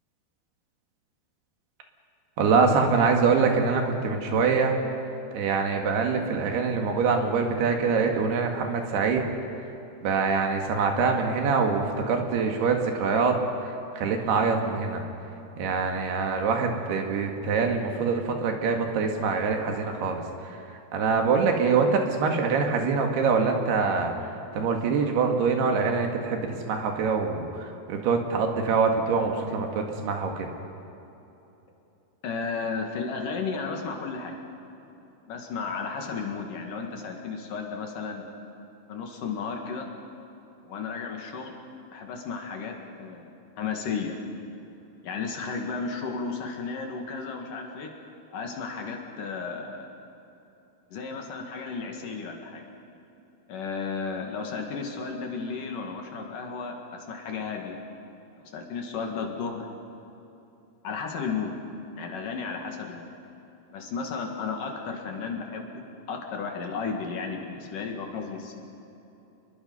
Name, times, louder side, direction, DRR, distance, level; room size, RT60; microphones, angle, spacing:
voice 1, 2.4-4.8 5.3-9.3 10.0-13.4 13.9-15.0 15.6-20.2 20.9-24.1 24.5-30.5, right 5 dB, 75° right, 3 dB, 3.9 m, -24 dB
voice 2, 32.2-34.4 35.3-38.3 38.9-39.9 40.6-41.6 41.9-44.2 45.0-47.9 48.3-49.9 50.9-52.6 53.5-57.8 58.5-59.7 60.8-61.5 62.0-63.1 63.7-68.5, left 5 dB, 60° left, 2 dB, 3.3 m, -33 dB
28.5 x 22.0 x 5.6 m, 3.0 s
omnidirectional pair, 4.7 m